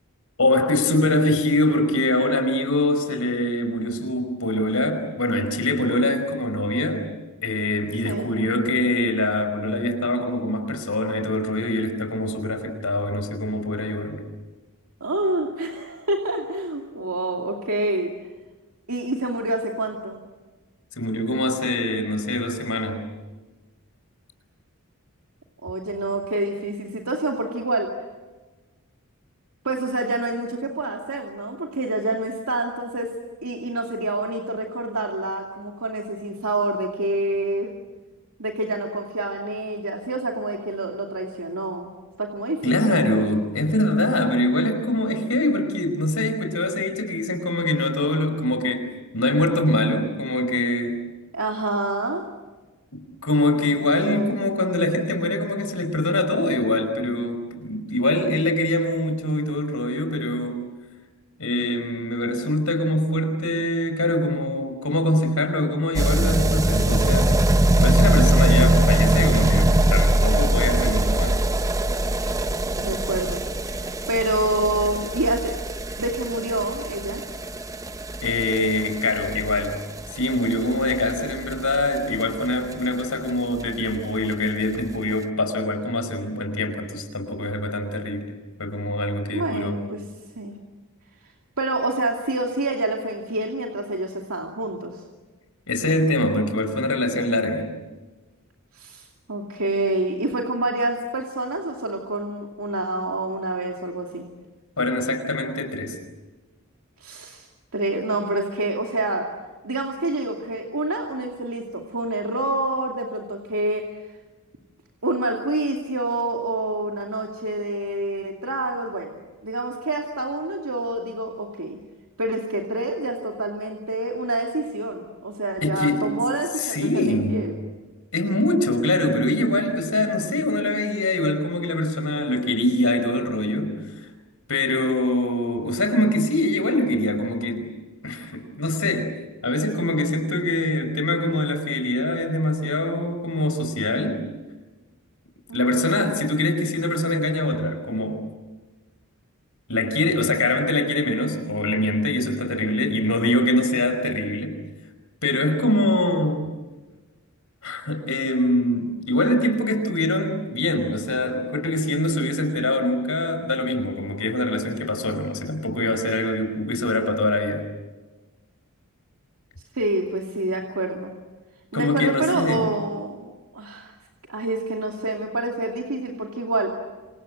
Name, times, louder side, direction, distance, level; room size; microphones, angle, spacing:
voice 1, 0.4-7.0 7.4-14.2 20.9-23.0 42.6-51.1 52.9-60.7 61.4-67.3 67.7-71.4 78.2-79.7 80.1-89.8 95.7-97.7 104.8-106.0 125.6-126.1 126.6-127.4 128.1-133.8 134.5-137.8 138.0-144.3 145.5-148.2 149.7-154.6 155.2-156.4 157.6-167.6 171.7-172.6, left 1 dB, 70° left, 5.0 m, -24 dB
voice 2, 15.0-18.1 18.9-20.2 25.6-27.9 29.6-33.1 33.4-37.7 38.4-43.4 51.3-52.2 53.7-53.8 54.1-54.8 72.8-73.4 73.7-75.6 76.0-77.2 89.3-90.0 90.4-90.6 91.6-95.0 98.7-104.3 107.0-107.5 107.7-109.3 109.6-113.8 115.0-119.1 119.4-121.8 122.2-127.6 145.5-146.1 169.7-171.1 171.7-173.9 174.3-176.7, right 2 dB, 75° right, 2.5 m, -27 dB
sound 1, 65.9-82.7 83.0-83.1 83.3-83.4 83.6-83.7 83.9-84.0 84.7-84.8, right 1 dB, 15° right, 0.8 m, -22 dB
28.0 x 27.5 x 7.8 m
head